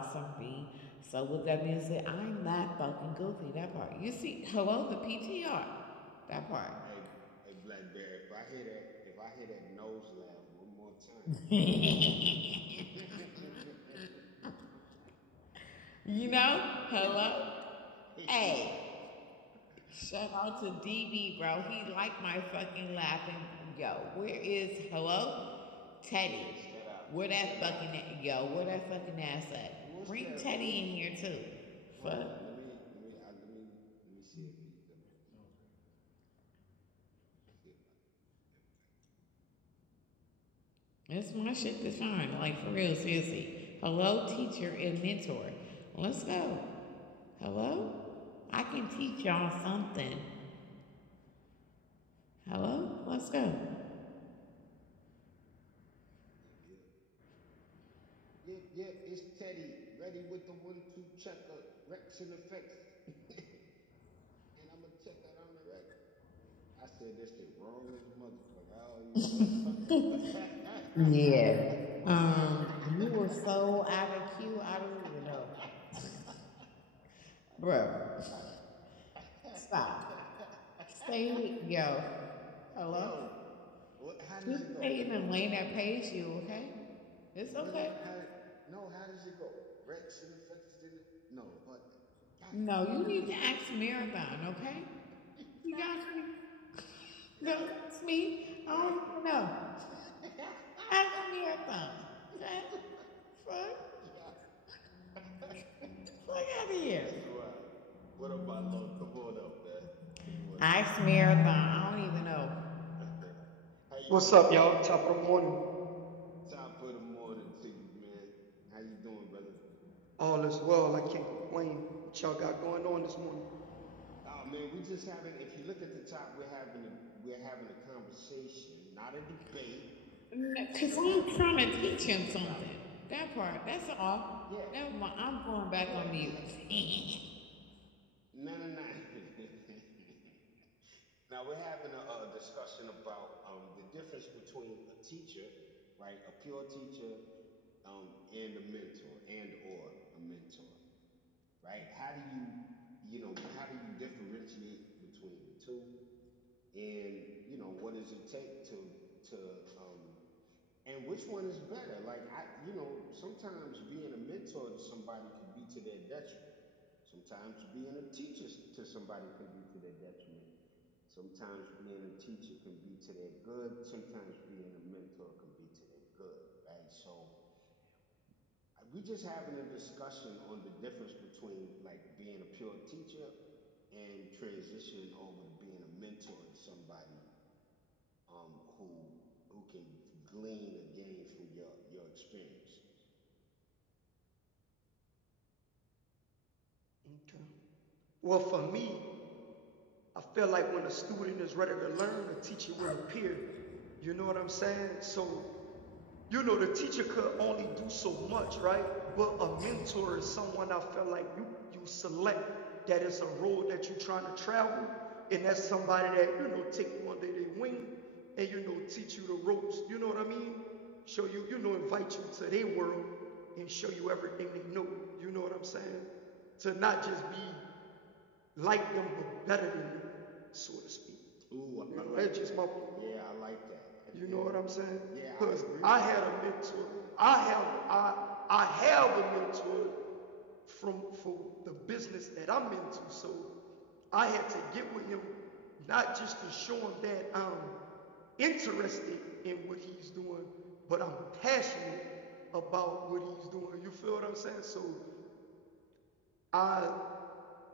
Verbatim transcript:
Awesome. So with that being said, I'm not fucking goofy. That part. You see, hello, the P T R. That part. Hey, hey Black Bear, if I hear that, if I hear that nose laugh one more time. You know, hello. Hey, shout out to D B, bro. He liked my fucking laughing. Yo, where is hello, Teddy? Where that fucking yo? Where that fucking ass at? Bring that? Teddy in here too. Fuck. Let me, let me, let me, let me see if he's done. That's my shit to shine. Like for real, seriously. Hello, teacher and mentor. Let's go. Hello? I can teach y'all something. Hello? Let's go. Yeah, yeah, it's Teddy, ready with the one two checker, Rex and effects. And I'm gonna check that on the record. I said this shit wrong as motherfucker. Oh, you yeah. Um, you were so out of cue, I don't even know. Bro. Stop. Stay with yo. Hello? What, how does you it go? Stay in the lane that pays you, okay? It's okay. No, how, no, how does it go? Rex and effects didn't no, but no, you need to ask Marathon, okay? You got me? No, it's me. I don't even know. Ask Marathon. Okay? Fuck. Fuck out of here. What about Lord? Come on up, man. Ask Marathon. I don't even know. What's up, y'all? Top of the morning. Top of the morning to you, man. How you doing, brother? All is well. I can't complain. What y'all got going on this morning? Oh man, we just having. If you look at the top, we're having a, we're having a conversation, not a debate. Cause I'm trying to teach him something. That part. That's all. Yeah. Never mind. I'm going back yeah. on mute. No, no, no. Now we're having a, a discussion about um, the difference between a teacher, right, a pure teacher, um, and a mentor, and or a mentor, right? How do you, you know, how do you differentiate between the two, and you know, what does it take to, to, um, and which one is better? Like I, you know, sometimes being a mentor to somebody can be to their detriment. Sometimes being a teacher to somebody can be to their detriment. Sometimes being a teacher can be to their good. Sometimes being a mentor can be to their good, right? So we just having a discussion on the difference between like being a pure teacher and transitioning over to being a mentor to somebody um, who who can glean or gain from your, your experience. Okay. Well, for me, I feel like when a student is ready to learn, the teacher will appear. You know what I'm saying? So, you know, the teacher could only do so much, right? But a mentor is someone I feel like you, you select that is a road that you're trying to travel. And that's somebody that, you know, take you under their wing and, you know, teach you the ropes. You know what I mean? Show you, you know, invite you to their world and show you everything they know. You know what I'm saying? To not just be like them, but better than them, so to speak. Ooh, I like That's just my point. Yeah, I like that. You know what I'm saying? Yeah, because I, I had a mentor. I have I I have a mentor from for the business that I'm into. So I had to get with him, not just to show him that I'm interested in what he's doing, but I'm passionate about what he's doing. You feel what I'm saying? So I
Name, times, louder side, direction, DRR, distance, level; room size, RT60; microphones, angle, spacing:
voice 1, 0.0-5.7 6.3-6.7 11.3-12.8 13.1-13.6 13.9-14.1 14.4-14.5 15.5-16.6 16.9-17.4 18.3-18.7 19.9-25.3 26.0-26.5 27.1-29.7 30.1-31.4 32.0-32.3 34.3-34.5 41.1-46.6 47.4-47.9 48.5-50.2 52.5-53.6 69.1-69.6 69.9-70.3 70.9-71.6 72.0-75.5 76.0-76.1 77.1-77.9 78.2-78.5 78.9-79.0 79.7-79.9 81.1-82.1 82.7-83.1 84.5-86.7 87.3-87.9 92.5-94.8 95.6-96.3 96.7-97.7 98.0-99.5 99.8-100.1 100.9-102.0 102.4-102.7 103.5-103.8 104.7-105.2 105.5-105.6 106.3-107.1 108.1-108.8 110.2-113.2 115.9-116.5 123.5-124.4 130.3-132.7 133.1-134.2 134.7-136.3 136.7-137.2 202.8-203.0 203.8-204.1 205.7-206.3 209.6-209.7 210.0-210.3, left 5 dB, 25° left, 7 dB, 0.7 m, -35 dB
voice 2, 7.4-11.5 12.8-15.1 16.2-16.4 16.9-17.4 18.1-18.8 19.7-20.1 20.4-21.0 26.2-27.1 27.4-27.9 29.8-30.9 32.0-33.8 34.1-35.0 35.3-35.4 37.6-37.7 38.5-38.6 48.9-49.3 52.8-53.3 56.4-56.9 58.4-63.5 64.6-65.8 66.8-71.5 72.3-73.5 74.7-76.7 77.2-77.8 78.3-78.5 79.1-80.5 80.8-81.5 82.9-83.3 84.0-85.4 87.4-88.3 88.7-91.9 92.4-93.3 95.4-96.2 97.4-97.8 98.7-99.2 99.9-101.3 102.3-102.4 102.7-103.1 104.0-104.3 105.1-106.2 106.7-107.7 108.2-109.9 110.3-110.8 113.0-113.4 113.9-114.7 116.5-118.3 118.7-119.6 122.8-123.0 124.2-129.9 130.4-130.5 130.8-132.7 134.5-134.8 135.8-136.4 138.3-145.5 146.0-147.3 147.8-150.8 151.6-152.6 153.0-155.9 156.7-159.0 159.2-160.2 160.5-160.6 160.9-166.4 167.1-170.5 171.1-177.3 177.9-178.0 178.8-183.4 183.9-187.2 188.3-189.1 189.5-192.8 231.5-232.6 232.9-234.5 235.1-236.0 236.9-237.1, right 2 dB, 15° right, 5 dB, 0.8 m, -50 dB
voice 3, 114.1-115.6 120.2-121.9 122.1-123.4 197.1-197.5 198.2-199.0 200.2-203.4 204.0-205.4 206.3-212.4 212.9-214.9 215.3-217.9 218.4-220.6 221.1-223.1 223.6-226.0 226.6-227.6 228.6-230.1 230.5-231.2 231.9-232.9 234.1-235.0 235.4-235.6 235.8-236.9 237.2-238.2 238.5-239.9 240.7-243.4 244.1-245.3 245.8-247.7 248.4-250.5 250.9-252.0 252.5-255.0 256.5-257.1, right 6 dB, 55° right, 8 dB, 0.7 m, -33 dB
13.5 x 5.4 x 3.9 m, 2.7 s
cardioid pair, 90°, 30 cm